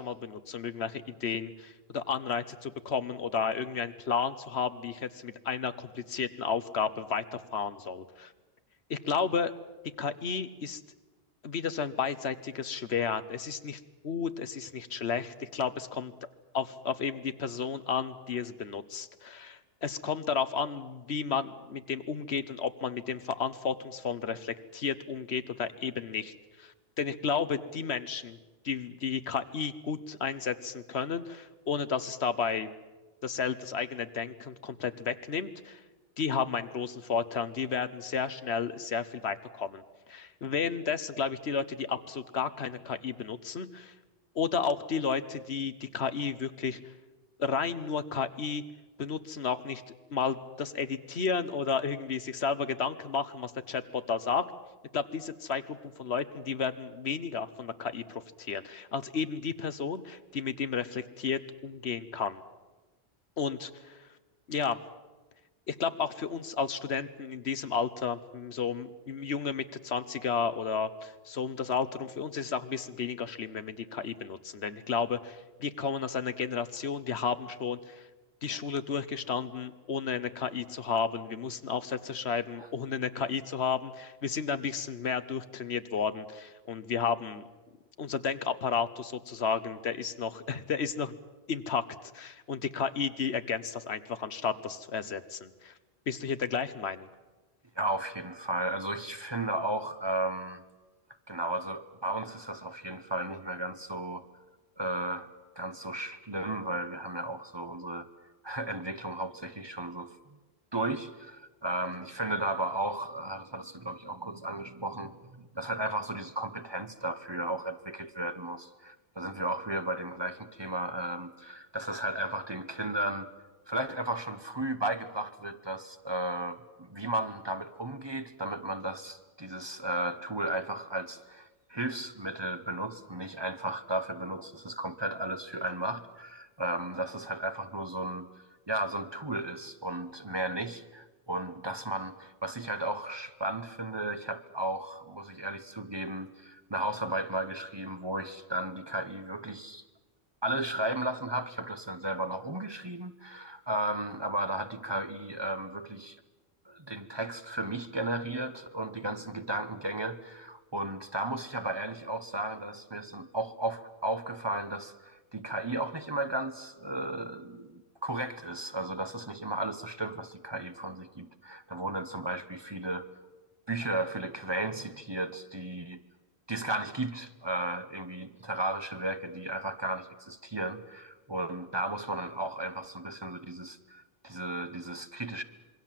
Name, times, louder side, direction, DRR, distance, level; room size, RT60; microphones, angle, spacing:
voice 1, 0.0-8.3 8.9-9.5 10.0-10.8 11.4-16.1 16.5-26.3 26.6-28.4 28.6-32.7 33.2-35.8 36.2-39.8 40.1-43.9 44.3-46.8 47.4-48.6 49.0-49.8 50.1-54.5 54.9-62.4 63.4-64.0 64.5-64.8 65.7-78.0 78.4-87.4 88.0-91.2 91.5-95.7 96.1-97.1, left 6 dB, 75° left, 13 dB, 1.3 m, -32 dB
voice 2, 97.8-100.6 101.3-104.3 104.8-105.3 105.6-108.1 108.4-110.2 110.7-123.3 123.7-138.3 138.7-149.8 150.4-156.2 156.6-173.1 173.7-176.0 176.5-185.4, right 1 dB, 25° right, 10 dB, 0.9 m, -34 dB
26.5 x 22.5 x 7.5 m, 1.2 s
omnidirectional pair, 1.1 m